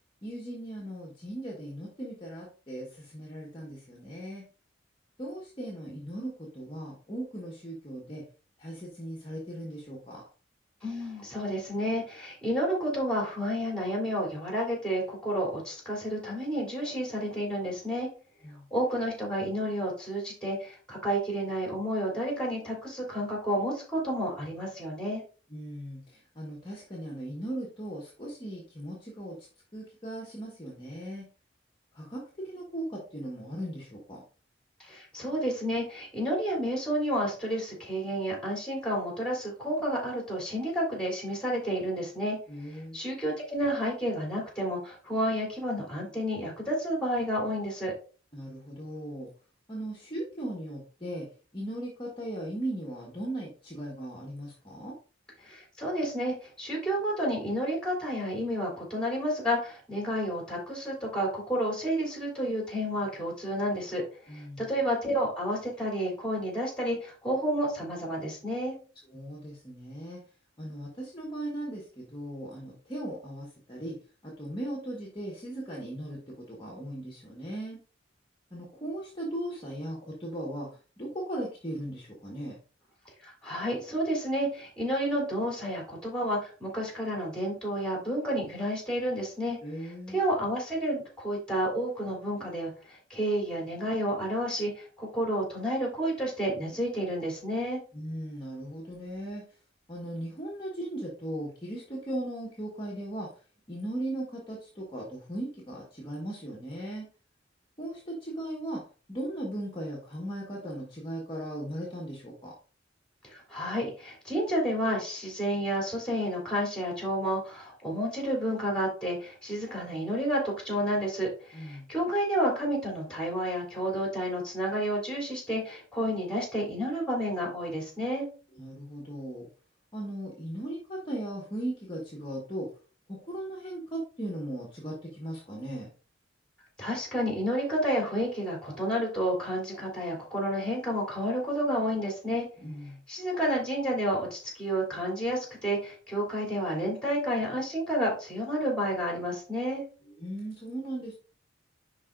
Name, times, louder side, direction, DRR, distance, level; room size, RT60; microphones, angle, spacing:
voice 1, 0.2-4.4 5.2-8.2 8.6-10.2 18.4-18.7 25.5-29.4 29.7-31.2 31.9-34.2 42.5-43.0 48.3-49.3 49.7-51.3 51.5-55.0 64.3-64.7 69.1-70.2 70.6-74.0 74.2-77.8 78.5-82.6 89.6-90.2 97.9-99.4 99.9-103.3 103.7-107.0 107.8-108.8 109.1-112.5 121.5-121.9 128.6-129.5 129.9-132.7 133.1-135.9 142.6-143.0 150.0-151.1, right 1 dB, 25° left, -4 dB, 1.4 m, -38 dB
voice 2, 10.8-18.1 18.7-25.2 34.8-42.4 42.7-47.9 55.4-64.0 64.3-68.8 83.2-97.8 113.2-128.3 136.8-142.5 143.1-149.8, equal, 5° left, -2 dB, 3.3 m, -30 dB
10.5 x 4.2 x 2.6 m, 0.37 s
head